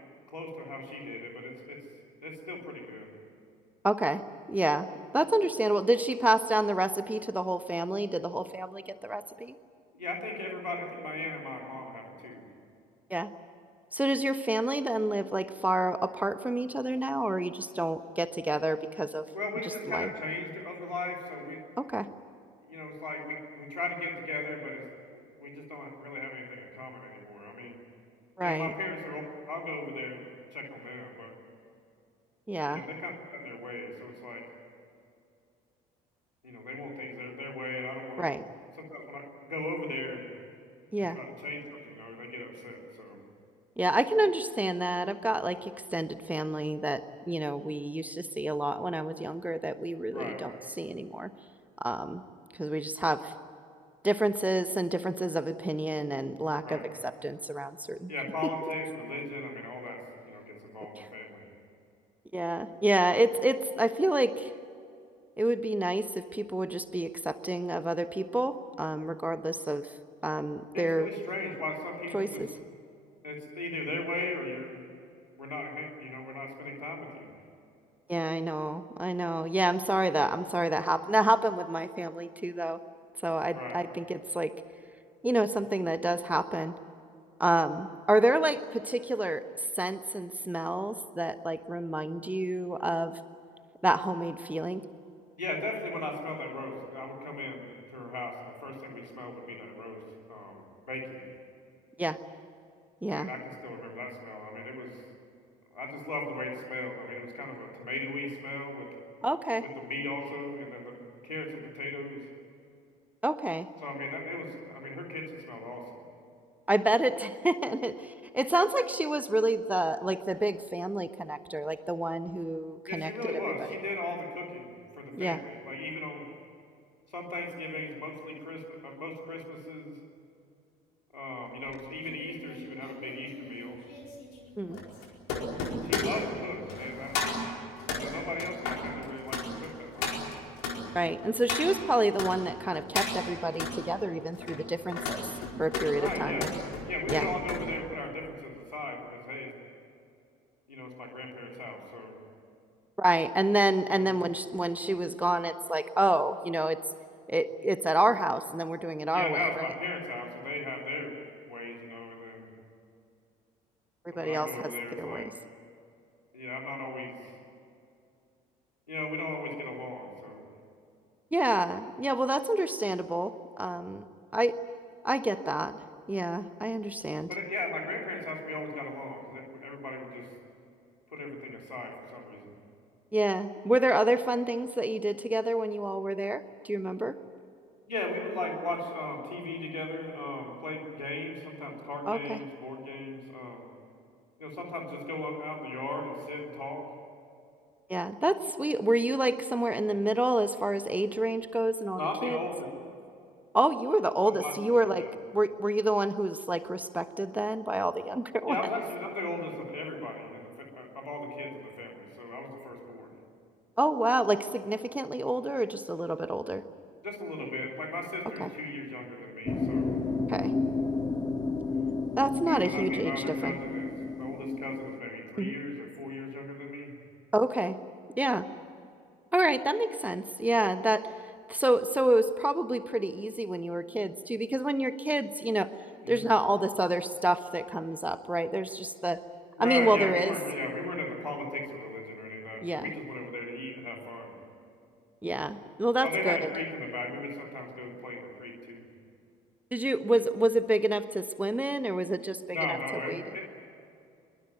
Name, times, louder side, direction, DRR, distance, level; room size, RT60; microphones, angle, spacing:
voice 1, 0.3-1.8 2.2-3.1 9.9-12.4 19.3-21.6 22.6-24.8 25.1-27.8 28.4-29.2 29.5-30.2 30.5-31.3 32.7-34.4 36.4-38.3 38.9-40.2 41.0-43.2 50.1-50.4 56.6-56.8 58.1-61.4 70.7-72.4 73.2-74.8 75.4-77.3 83.5-83.8 95.4-100.0 100.3-101.2 103.1-105.0 105.7-108.9 109.7-110.9 111.2-112.2 113.8-116.0 122.9-124.7 124.9-126.2 127.1-129.9 131.1-133.8 135.8-137.3 137.9-140.2 146.0-146.5 146.9-149.5 150.7-152.2 153.8-154.1 159.1-161.2 161.5-162.5 164.1-165.3 166.3-167.1 168.9-170.4 177.3-180.3 181.1-182.5 187.9-193.6 194.4-196.8 202.0-202.5 204.2-204.5 205.0-205.1 208.4-213.1 217.0-219.9 222.5-226.9 236.0-236.2 239.6-244.3 246.0-248.8 252.5-253.4, left 2 dB, 85° left, 1 dB, 3.3 m, -37 dB
voice 2, 3.8-4.2 4.5-4.9 5.1-9.5 13.1-13.3 13.9-19.2 19.6-20.1 21.8-22.1 28.4-28.7 32.5-32.8 38.2-38.4 40.9-41.2 43.8-51.3 51.8-52.2 52.6-53.3 54.0-56.9 57.2-58.1 60.9-61.1 62.3-64.5 65.4-69.9 70.2-71.1 72.1-72.5 78.1-82.8 83.2-84.5 85.2-86.7 87.4-93.2 93.8-94.8 102.0-102.2 103.0-103.3 109.2-109.6 113.2-113.7 116.7-123.1 125.1-125.4 134.6-134.8 140.9-145.3 145.6-146.5 147.1-147.3 153.0-156.8 157.3-159.7 164.2-164.7 165.0-165.2 171.3-174.1 174.3-174.6 175.0-175.8 176.1-177.3 183.1-187.2 192.1-192.4 197.9-202.4 203.5-205.1 205.3-208.6 213.8-216.6 218.4-218.5 220.3-220.5 222.2-223.1 223.4-223.6 225.4-225.5 227.3-227.8 228.2-228.5 229.3-231.1 231.5-235.7 236.1-239.2 239.6-240.3 242.6-242.9 245.2-246.4 249.7-252.8 253.1-253.2, right 1 dB, 5° right, 11 dB, 1.2 m, -28 dB
sound 1, 131.7-142.3 142.7-143.8 144.3-147.6 148.0-148.3, left 4 dB, 65° left, 4.5 m, -35 dB
sound 2, 219.5-225.0, left 4 dB, 20° left, 1.7 m, -31 dB
23.0 x 23.0 x 9.3 m, 2.4 s
figure-of-eight pair, 55°, 21 cm